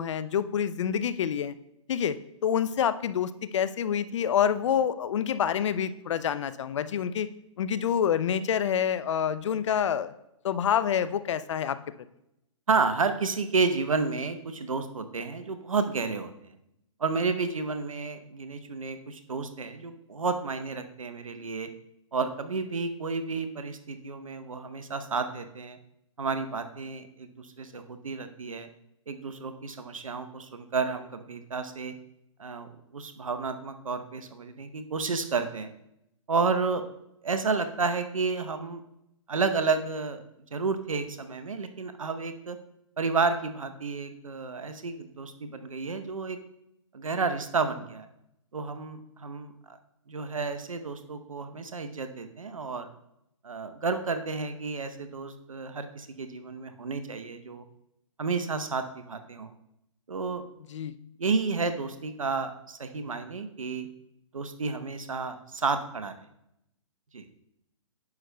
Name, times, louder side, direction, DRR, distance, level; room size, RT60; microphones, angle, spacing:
voice 1, 0.0-1.5 1.9-2.2 2.4-7.3 7.6-10.1 10.4-11.8 60.7-60.9, left 8 dB, 65° left, 15 dB, 0.5 m, -27 dB
voice 2, 12.7-16.5 17.0-21.7 22.1-25.8 26.2-28.7 29.1-31.9 32.4-35.7 36.3-36.8 37.2-38.8 39.3-40.2 40.5-42.6 43.0-46.4 46.9-48.1 48.5-49.8 50.1-52.9 53.4-57.7 58.2-59.5 60.1-60.4 61.2-63.9 64.3-66.1 67.1-67.2, right 4 dB, 85° right, 9 dB, 0.8 m, -31 dB
9.5 x 6.4 x 2.2 m, 0.82 s
hypercardioid pair, 130°, 17 cm